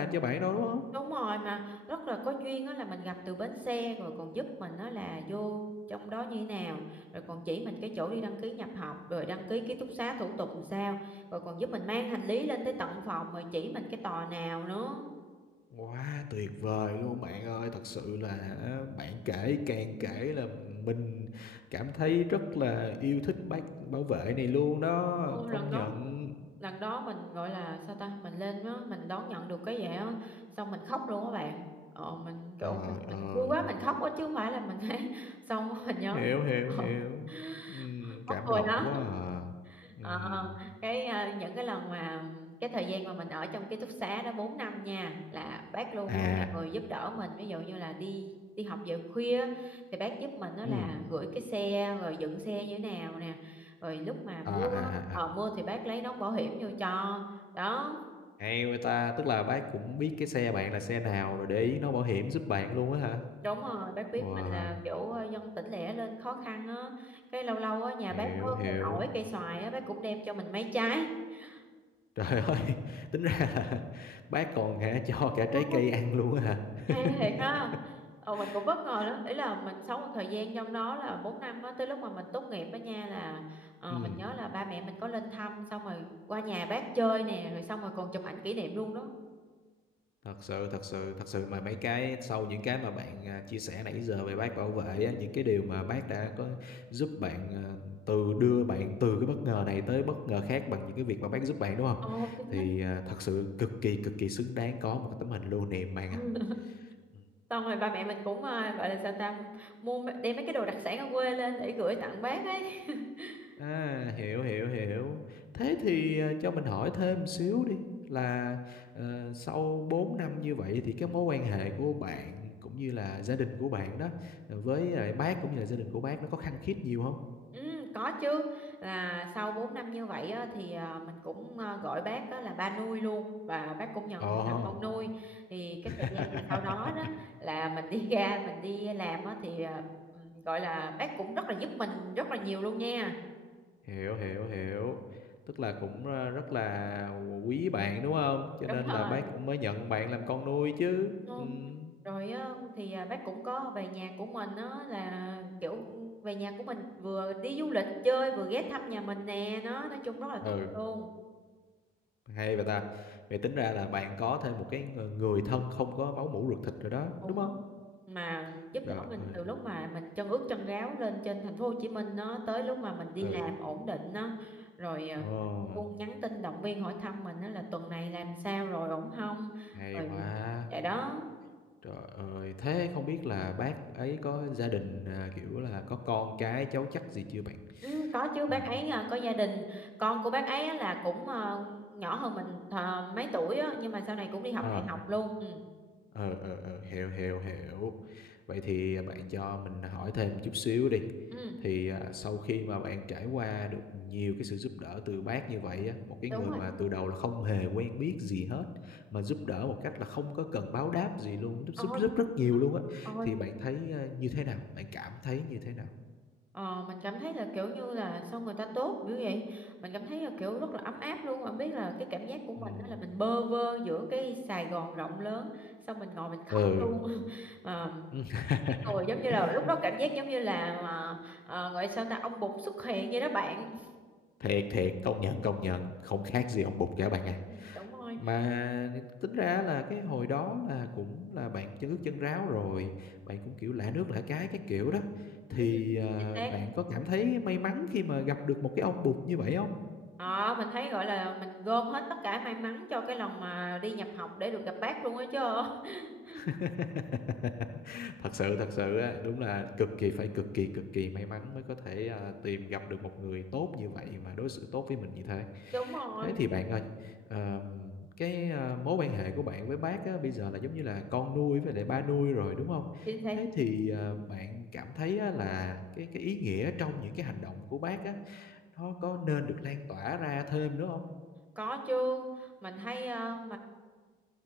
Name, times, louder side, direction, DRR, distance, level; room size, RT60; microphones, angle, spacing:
voice 1, 0.0-0.8 15.7-26.5 32.6-33.6 36.1-37.3 37.7-39.5 40.0-40.5 46.1-46.5 50.6-50.9 54.4-55.2 58.4-63.2 64.2-64.8 68.1-69.1 72.2-77.0 78.3-78.6 83.9-84.2 90.2-106.2 113.6-117.8 118.1-127.2 134.2-134.8 135.9-136.6 143.9-145.0 145.6-152.0 160.4-160.7 162.3-167.5 168.8-169.4 173.2-173.4 175.2-175.8 179.7-180.7 181.8-188.0 188.5-188.6 194.6-194.8 196.1-201.1 201.6-215.9 222.6-222.9 226.5-226.9 228.1-228.9 229.3-229.7 234.4-249.7 250.3-250.4 256.3-257.0 257.4-257.5 257.8-273.1 273.3-281.0, left 6 dB, 50° left, 9 dB, 0.7 m, -33 dB
voice 2, 0.9-15.1 20.0-20.1 25.3-26.0 26.6-31.7 32.0-36.3 36.7-36.9 37.3-39.0 39.7-57.2 57.5-58.0 63.4-71.6 75.5-75.8 76.9-77.7 78.3-89.1 94.9-95.1 102.0-102.7 106.1-106.5 107.5-113.5 127.5-139.8 140.1-143.1 148.7-149.2 151.3-151.5 152.0-160.4 160.7-161.1 167.2-167.5 168.1-175.2 175.7-180.3 180.7-181.3 187.8-195.6 201.3-201.6 206.3-206.6 211.8-212.0 213.1-213.3 216.5-228.0 228.8-233.9 237.5-238.2 245.6-245.8 246.3-246.5 250.2-256.5 265.7-266.4 273.1-273.4 281.6-283.6, right 1 dB, 10° right, 5 dB, 1.3 m, -36 dB
14.5 x 12.0 x 2.2 m, 1.5 s
cardioid pair, 90°, 20 cm